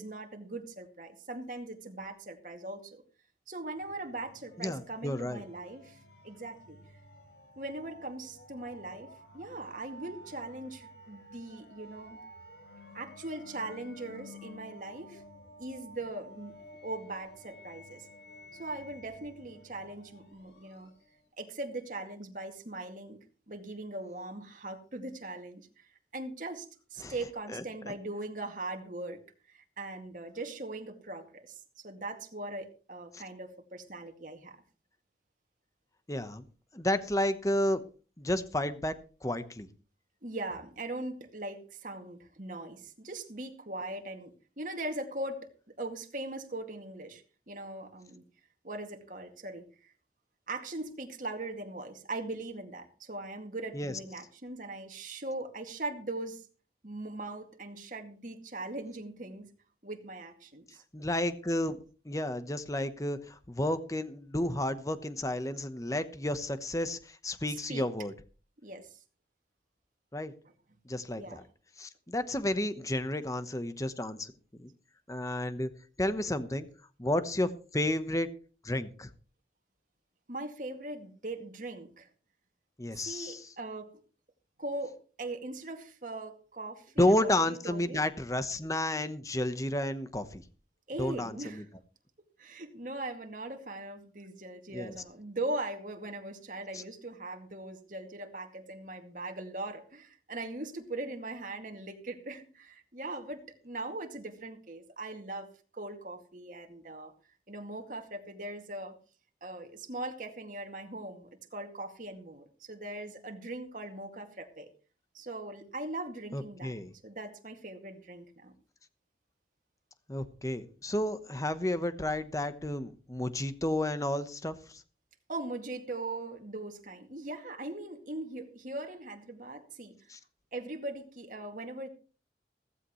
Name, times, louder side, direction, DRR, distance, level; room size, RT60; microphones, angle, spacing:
voice 1, 0.0-3.0 3.5-6.0 6.2-6.8 7.6-12.2 12.9-15.2 15.6-16.6 16.8-18.1 18.6-20.9 21.4-29.2 29.5-34.6 40.2-45.5 45.8-48.2 48.6-49.9 50.5-56.5 56.8-59.5 59.8-60.8 67.7-67.8 68.6-69.0 71.1-71.4 80.3-82.1 82.9-84.0 84.6-88.0 90.9-91.7 92.4-107.1 107.5-109.0 109.4-114.7 115.1-116.7 117.0-118.5 125.3-130.0 130.5-131.9, right 2 dB, 50° right, 4 dB, 2.2 m, -40 dB
sound 1, 3.8-21.3, left 1 dB, 80° left, 3.4 m, -53 dB
voice 2, 4.6-5.4 27.0-27.1 27.5-27.9 33.1-33.2 36.1-36.4 36.7-37.8 38.2-38.9 39.2-39.7 53.7-53.9 60.9-61.8 62.0-68.1 70.1-70.3 70.9-71.4 71.8-74.3 74.5-74.7 75.1-75.7 76.0-76.7 77.0-78.3 78.6-79.1 82.8-83.5 87.0-90.4 91.0-91.6 94.7-94.9 96.7-96.8 116.3-116.9 120.1-124.8 130.1-130.2, left 1 dB, 20° left, 11 dB, 1.0 m, -31 dB
15.5 x 14.5 x 3.1 m, 0.37 s
head